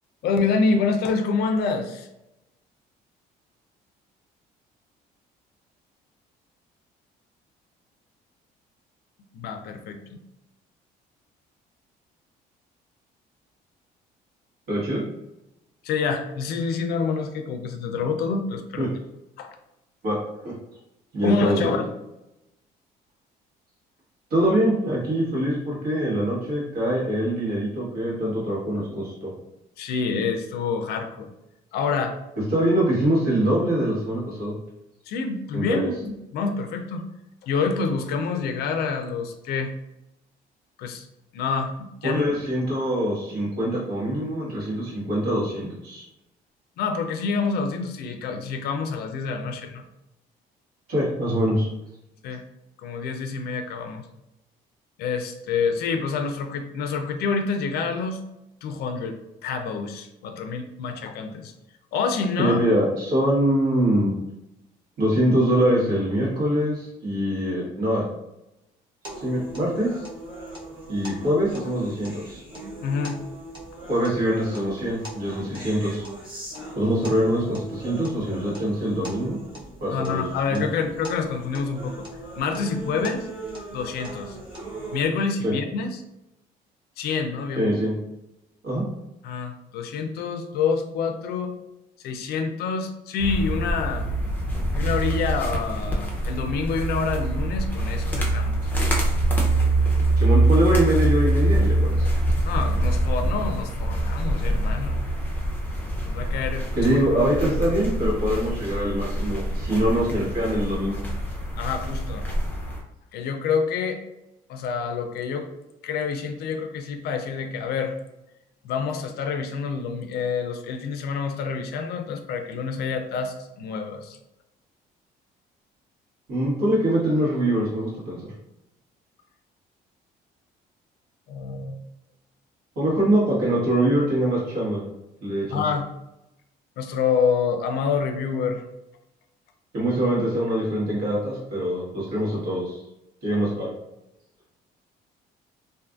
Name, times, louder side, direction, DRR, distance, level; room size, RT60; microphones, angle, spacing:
voice 1, 0.2-2.1 9.3-10.2 15.8-18.9 19.4-19.6 21.2-21.8 29.8-31.3 31.7-32.2 35.1-37.0 37.4-39.7 40.8-41.1 41.3-42.2 46.8-49.8 52.2-52.4 52.8-54.1 55.0-58.2 58.6-59.2 59.4-61.5 61.9-62.6 72.8-73.2 79.9-82.1 82.4-83.3 83.7-84.4 84.9-86.0 87.0-87.8 89.2-91.6 92.0-94.1 94.8-98.7 102.4-105.0 106.0-107.0 111.6-112.2 113.1-114.0 114.5-115.5 115.8-118.0 118.6-124.2 131.3-131.8 135.5-135.9 136.8-138.6 143.3-143.4, left 5 dB, 70° left, 6 dB, 0.4 m, -27 dB
voice 2, 14.7-15.0 18.7-18.9 20.0-20.2 20.4-20.5 21.1-21.8 24.3-29.3 32.5-34.5 35.5-35.9 42.0-46.0 50.9-51.7 62.4-64.1 65.0-68.0 69.2-70.1 70.9-72.4 73.9-76.0 76.7-79.4 79.8-80.6 85.4-85.5 87.6-87.9 88.6-88.8 100.2-102.1 106.7-111.0 126.3-128.3 132.8-134.9 135.2-135.6 139.7-142.8 143.2-143.7, right 1 dB, 65° right, -5 dB, 1.3 m, -24 dB
sound 1, 69.0-85.1, right 1 dB, 30° right, 0.7 m, -39 dB
sound 2, 93.2-112.8, right 1 dB, 10° left, 0.5 m, -24 dB
2.5 x 2.4 x 2.3 m, 0.90 s
cardioid pair, 110°, 17 cm